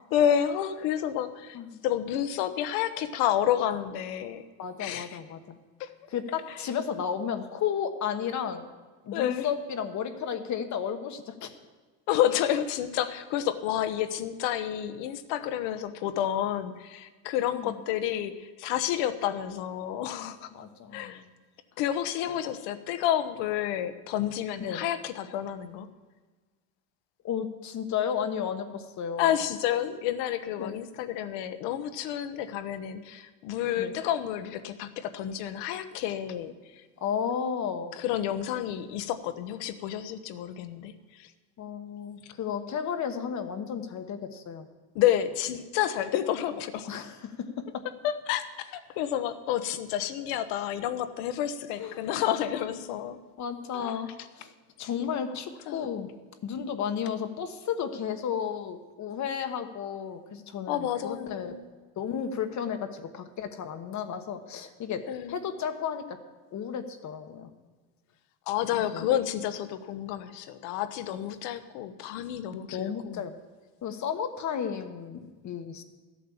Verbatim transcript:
네. 아 그래서 막 진짜 막 눈썹이 하얗게 다 얼어가는데 맞아, 맞아, 맞아. 그 딱 집에서 나오면 코 안이랑 네. 눈썹이랑 머리카락이 그냥 일단 얼고 시작해. 맞아요. 진짜 그래서 와 이게 진짜 이 인스타그램에서 보던 그런 음, 것들이 사실이었다면서 맞아. 그 혹시 해보셨어요? 뜨거운 물 던지면 네. 하얗게 다 변하는 거? 어, 진짜요? 아니요, 안 아, 해봤어요. 진짜요? 옛날에 그 막 네, 인스타그램에 너무 추운데 가면은 물, 네. 뜨거운 물 이렇게 밖에다 던지면 하얗게 어, 그런 영상이 있었거든요. 혹시 보셨을지 모르겠는데. 어, 그거 캘거리에서 하면 완전 잘 되겠어요. 네, 진짜 잘 되더라고요. 그래서 막, 어, 진짜 신기하다. 이런 것도 해볼 수가 있구나. 이러면서. 맞아. 정말 진짜. 춥고, 눈도 많이 와서 버스도 계속 우회하고, 그래서 아, 저는 그것 맞아요. 때문에 너무 불편해가지고 밖에 잘 안 나가서, 이게 네. 해도 짧고 하니까 우울해지더라고요. 맞아요. 그건 진짜 저도 공감했어요. 낮이 너무 짧고, 밤이 너무 너무 길고. 짧고. 그리고 서머 타임이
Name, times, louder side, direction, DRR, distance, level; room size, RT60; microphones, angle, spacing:
voice 1, 0.1-1.6 1.8-4.4 4.8-5.2 5.8-5.9 9.1-9.6 12.1-20.5 20.9-21.2 21.8-25.9 29.2-36.5 38.0-41.3 42.2-42.3 44.9-46.9 48.0-53.2 53.7-54.0 54.8-55.2 55.7-55.9 60.7-61.6 65.1-65.4 68.5-73.2, left 11 dB, 75° left, 11 dB, 1.2 m, -30 dB
voice 2, 4.6-5.6 6.1-8.7 9.0-11.5 17.5-17.7 20.5-21.3 22.3-22.5 24.6-24.8 27.2-29.4 30.6-30.7 33.8-33.9 37.0-37.9 41.6-44.7 46.9-47.3 51.8-52.1 53.4-54.5 54.8-56.1 56.4-61.5 62.0-65.0 65.3-66.2 66.5-67.5 68.8-69.2 71.1-71.2 72.7-73.3 73.8-75.8, left 7 dB, 40° left, 8 dB, 1.1 m, -33 dB
13.5 x 8.5 x 7.1 m, 1.3 s
cardioid pair, 130°, 43 cm